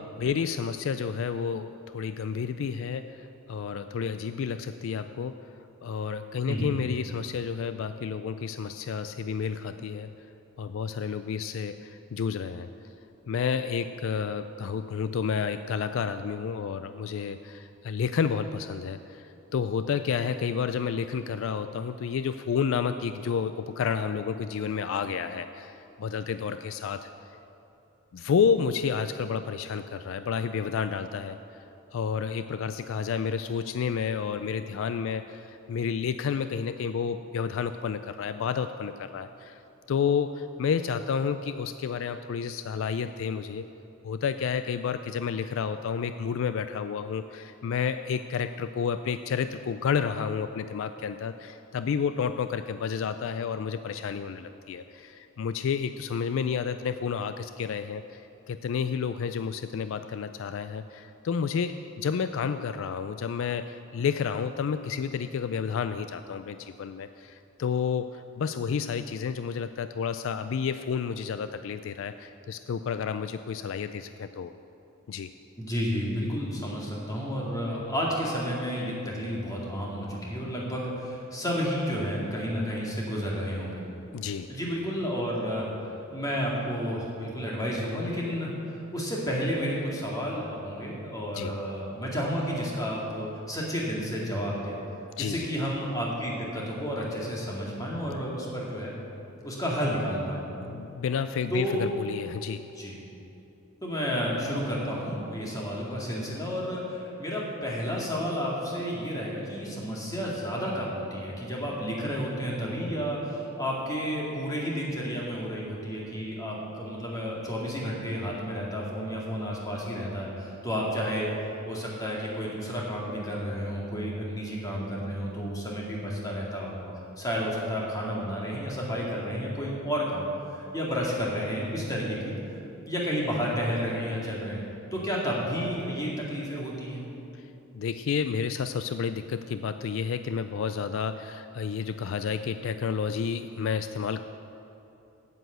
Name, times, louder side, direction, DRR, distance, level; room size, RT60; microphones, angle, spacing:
voice 1, 0.0-5.4 5.8-10.1 10.6-12.7 13.3-27.1 28.1-31.6 31.9-39.6 39.9-43.7 44.0-58.2 58.5-74.5 75.1-75.3 84.1-84.5 91.3-91.5 95.2-95.5 100.6-102.7 137.3-144.2, left 6 dB, 65° left, 11 dB, 0.3 m, -30 dB
voice 2, 75.6-83.8 84.5-85.7 86.1-94.8 95.2-98.9 99.4-100.4 101.5-101.8 102.7-103.0 103.8-121.3 121.7-126.9 127.2-132.4 132.9-134.6 134.9-137.0, equal, 15° left, -4 dB, 2.1 m, -31 dB
9.1 x 8.5 x 7.9 m, 2.9 s
head